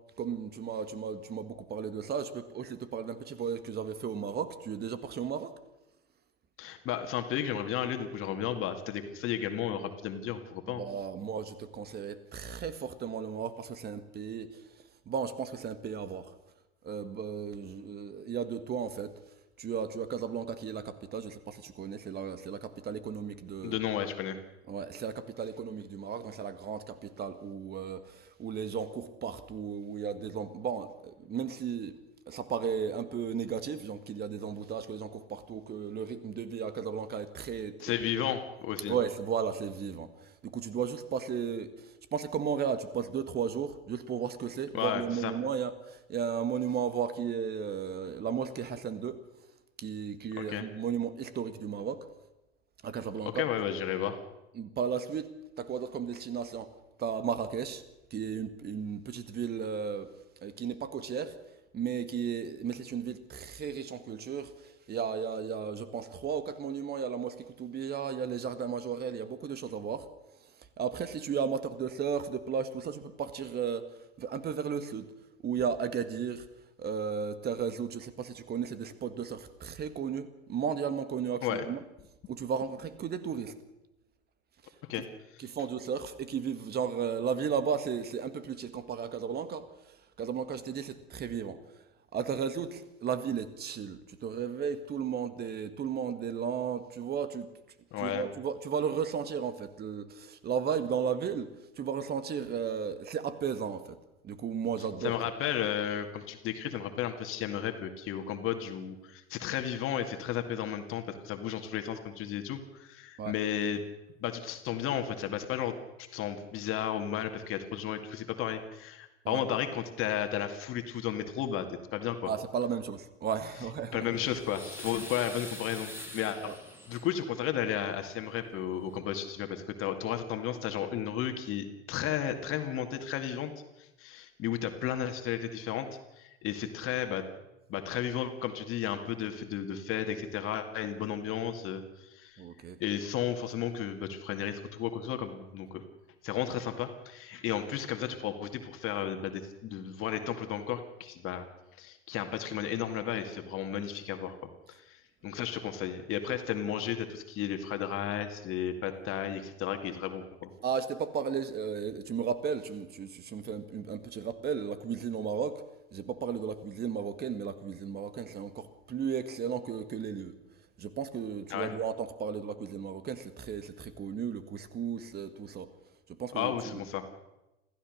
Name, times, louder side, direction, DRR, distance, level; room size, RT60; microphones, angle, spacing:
voice 1, 0.2-5.5 10.7-14.6 15.1-16.3 16.8-19.1 19.6-23.8 24.7-32.0 32.3-37.8 38.2-38.3 38.9-49.2 49.8-52.1 52.8-53.4 54.6-55.3 55.6-56.7 57.0-57.8 58.1-60.1 60.4-61.4 61.7-70.1 70.8-73.9 74.2-75.1 75.4-76.5 76.8-81.8 82.3-83.5 85.4-89.7 90.2-91.6 92.1-97.5 98.0-101.5 101.8-104.0 104.2-105.2 113.2-113.3 119.2-119.4 122.3-124.1 126.4-126.5 126.9-127.0 142.4-142.8 160.6-165.6 165.9-170.3 170.8-175.7 176.1-176.8, right 7 dB, 30° right, 12 dB, 1.9 m, -34 dB
voice 2, 6.6-10.8 23.6-24.4 37.8-38.9 44.7-45.3 50.4-50.7 53.3-54.2 81.4-81.7 84.8-85.1 97.9-98.2 105.0-113.8 114.2-122.3 123.9-126.5 126.9-133.5 133.8-135.9 136.2-137.2 137.7-142.4 142.8-145.8 146.2-151.5 151.8-154.4 154.7-160.5 171.5-171.7 176.3-177.0, left 10 dB, 40° left, 6 dB, 2.2 m, -33 dB
sound 1, 123.9-127.2 128.4-128.5 128.8-129.0, left 1 dB, 5° right, 5.2 m, -44 dB
26.5 x 16.0 x 6.5 m, 0.96 s
figure-of-eight pair, 80°, 32 cm